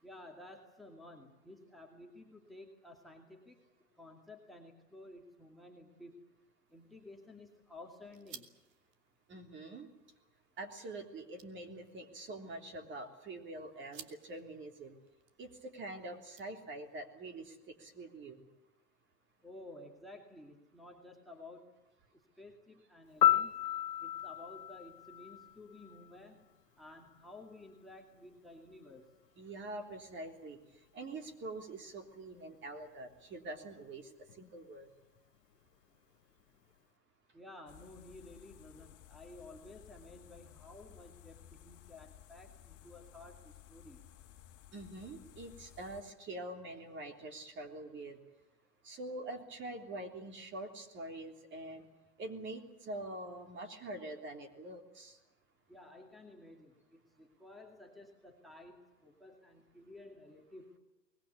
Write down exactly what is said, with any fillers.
Yeah, that's uh, one. His ability to take a scientific concept and explore its human impli- implication is outstanding. Mm-hmm. Absolutely. It made me think so much about free will and determinism. It's the kind of sci fi that really sticks with you. Oh, exactly. It's not just about spaceship and aliens. It's about the it means to be human and how we interact with the universe. Yeah, precisely. And his prose is so clean and elegant. He doesn't waste a single word. Yeah, no, he really doesn't. I always amazed by how much depth he can pack into a short story. Mm-hmm. It's a skill many writers struggle with. So I've tried writing short stories and it made it uh, much harder than it looks. Yeah, I can imagine. It requires such as the tight focus and clear narrative.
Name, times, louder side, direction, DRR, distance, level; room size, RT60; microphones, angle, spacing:
voice 1, 0.0-3.6 4.0-6.2 6.7-8.5 19.4-21.7 22.1-23.6 24.0-26.5 26.8-29.1 37.3-44.0 55.7-60.8, left 2 dB, ahead, 3 dB, 2.4 m, -53 dB
sound 1, 6.7-17.0, right 7 dB, 75° right, 3.1 m, -59 dB
voice 2, 9.3-9.9 10.6-14.9 15.4-17.5 17.8-18.4 29.4-30.6 30.9-34.0 34.4-34.9 44.7-48.2 48.8-51.8 52.2-55.2, right 2 dB, 25° right, 5 dB, 3.4 m, -45 dB
Piano, 23.2-26.1 34.3-34.5, left 12 dB, 80° left, 1.0 m, -32 dB
Forest daytime birds light wind very distant air traffic, 37.7-46.0, left 12 dB, 30° left, 3.1 m, -57 dB
25.0 x 20.5 x 8.2 m, 0.99 s
hypercardioid pair, 130°, 48 cm